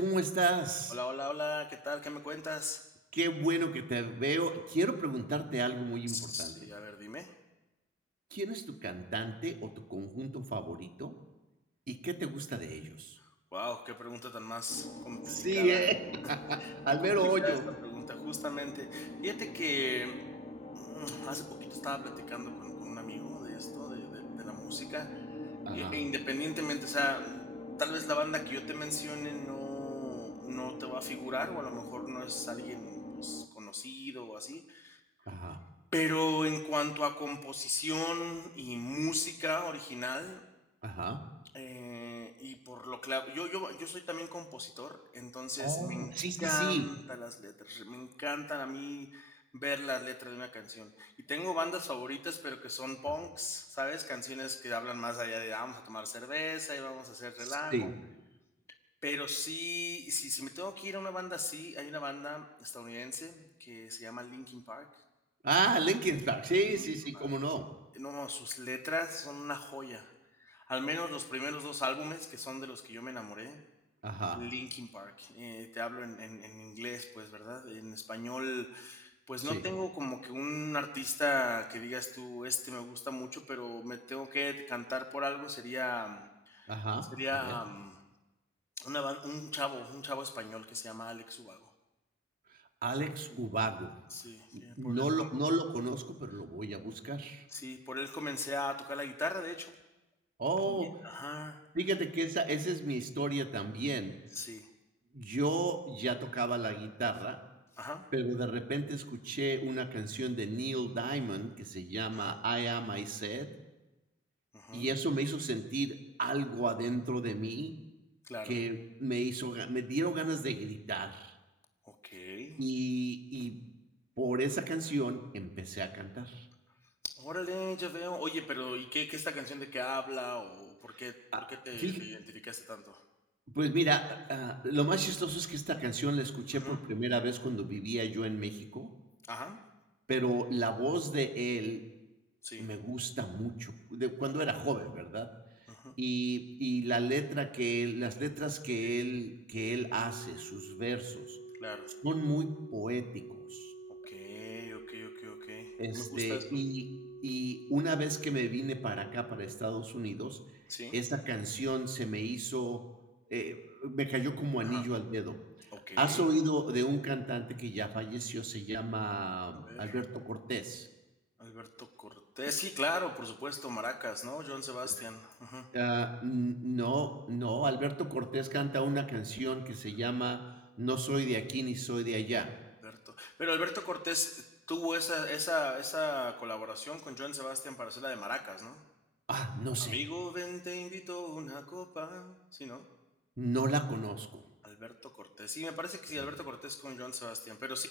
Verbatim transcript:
¿Cómo estás? Hola, hola, hola, ¿qué tal? ¿Qué me cuentas? Qué bueno que te veo. Quiero preguntarte algo muy importante. Sí, a ver, dime. ¿Quién es tu cantante o tu conjunto favorito y qué te gusta de ellos? Wow, qué pregunta tan más Sí, complicada. ¿eh? Al mero Complicada esta hoyo. pregunta, justamente. Fíjate que mm, hace poquito estaba platicando con, con un amigo de esto, de, de- de la música, e, e Ajá, independientemente, o sea, tal vez la banda que yo te mencione no, no te va a figurar, o a lo mejor no es alguien pues, conocido o así. ajá, Pero en cuanto a composición y música original, ajá. eh, y por lo claro, yo, yo, yo soy también compositor, entonces me Oh, sí, sí, sí. encantan las letras, me encantan a mí ver las letras de una canción. Y tengo bandas favoritas, pero que son punks, ¿sabes? Canciones que hablan más allá de "Ah, vamos a tomar cerveza y vamos a hacer relajo". Sí. Pero sí, sí, si me tengo que ir a una banda así, hay una banda estadounidense que se llama Linkin Park. Ah, Linkin Park. Sí, sí, Linkin sí, Park. cómo no. No, sus letras son una joya. Al menos los primeros dos álbumes, que son de los que yo me enamoré, Ajá. Linkin Park. Eh, te hablo en en en inglés, pues, ¿verdad? En español, pues, no Sí. tengo como que un artista que digas tú: "Este me gusta mucho", pero me tengo que decantar por algo, sería Ajá. A ver. sería, mm, una ban un chavo un chavo español que se llama Alex Ubago. Alex Ubago. Sí, que por él No lo com no lo conozco, pero lo voy a buscar. sí, por él comencé a tocar la guitarra, de hecho. Y Oh, ajá, fíjate que esa esa es mi historia también. sí, Yo ya tocaba la guitarra, ajá. pero de repente escuché una canción de Neil Diamond que se llama I Am I Said, y Ujú, eso me hizo sentir algo adentro de mí claro, que me hizo ga me dieron ganas de gritar. okey. Y y por esa canción empecé a cantar. Órale, ya veo. Oye, pero, ¿y qué qué esta canción de qué habla o por qué por qué Ah, te te fija identificaste tanto? Pues mira, ah, lo más chistoso es que esta canción la escuché Ujú, por primera vez cuando vivía yo en México, ajá, pero la voz de él sí, me gusta mucho, de cuando era joven, ¿verdad? ujú, Y y la letra que él las letras que él que él hace, sus versos, claro. son muy poéticos. Okey, okey, okey, okey. Me gusta Este, eso. y y una vez que me vine para acá, para Estados Unidos, Sí, esa canción se me hizo, eh, me cayó como ajá, anillo al dedo. ¿Has okey. oído de un cantante que ya falleció? Se A llama ver, Alberto Cortés. Alberto Cortés. Sí, claro, por supuesto, Maracas, ¿no? Joan Sebastián. Ujú. Ah, n no, no, Alberto Cortés canta una canción que se llama No soy de aquí ni soy de allá. Alberto. Pero Alberto Cortés tuvo esa esa esa colaboración con Joan Sebastián para hacer la de Maracas, ¿no? Ah, no sé, Amigo, ven, te invito a una copa. ¿Sí, no? no la conozco. Alberto Cortés. Sí, me parece que sí, Alberto Cortés con Joan Sebastián, pero sí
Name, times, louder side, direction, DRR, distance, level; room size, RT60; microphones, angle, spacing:
voice 1, 0.0-1.0 3.1-6.5 8.3-11.1 11.9-13.2 15.3-16.0 16.3-16.6 16.8-17.6 25.7-26.0 35.3-35.6 40.8-41.2 45.6-46.8 57.4-57.9 65.4-67.7 74.0-74.4 79.4-79.6 86.7-87.1 87.4-87.6 92.8-94.0 94.5-97.4 100.4-100.9 101.7-104.1 105.1-107.4 108.1-113.5 114.7-117.7 118.4-121.3 122.6-123.6 124.2-126.4 131.3-131.4 131.8-132.0 133.5-138.9 140.1-141.8 142.6-145.3 146.0-151.4 152.0-153.2 153.5-153.7 155.8-156.8 157.2-160.4 160.9-162.8 163.3-165.4 166.0-170.9 175.7-180.4 180.8-182.5 189.3-190.0 193.4-194.4, right 2 dB, 50° right, 4 dB, 2.1 m, -33 dB
voice 2, 0.9-2.8 6.1-7.3 13.2-15.8 16.6-16.7 17.0-20.2 20.7-35.0 35.5-35.6 35.9-40.4 41.5-46.1 46.4-57.9 59.0-65.0 66.7-66.9 67.1-67.3 67.9-70.1 70.4-73.6 74.3-86.8 87.1-88.0 88.8-91.7 94.1-95.3 97.5-99.7 100.6-101.6 104.3-104.7 107.8-108.1 112.1-112.4 114.5-114.9 118.2-118.6 121.8-122.6 127.0-131.1 131.5-133.0 136.5-136.8 139.3-139.6 142.4-142.7 145.7-146.0 148.8-148.9 151.6-151.9 154.0-156.4 160.7-160.9 164.6-164.8 165.7-166.3 169.6-170.0 171.4-175.7 182.8-188.8 189.8-192.8 194.6-197.9, left 2 dB, 15° left, 3 dB, 1.5 m, -38 dB
sound 1, 14.7-33.5, left 1 dB, 35° left, 1.0 m, -44 dB
Organ, 149.5-160.4 161.6-161.7, right 3 dB, 65° left, 1.2 m, -48 dB
25.5 x 17.0 x 9.5 m, 1.0 s
head